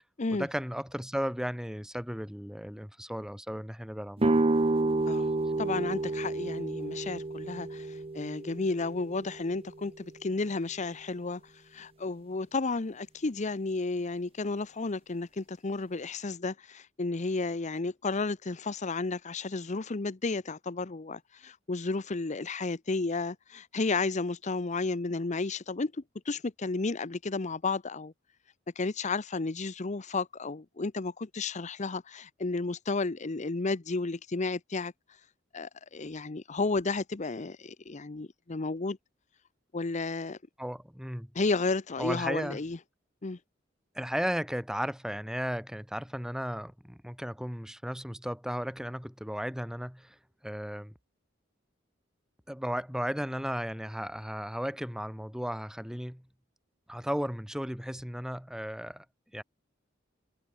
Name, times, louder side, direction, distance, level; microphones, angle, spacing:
voice 1, 0.3-4.4 40.6-41.3 42.0-42.6 44.0-50.2 50.4-50.9 52.5-56.2 56.9-59.1 59.3-59.4, equal, 5° right, 5.1 m, -35 dB
sound 1, 4.2-9.9, right 2 dB, 30° right, 0.7 m, -30 dB
voice 2, 5.6-28.1 28.8-35.3 35.5-39.0 39.7-40.4 41.3-42.8 43.2-43.4, left 3 dB, 40° left, 0.8 m, -32 dB
head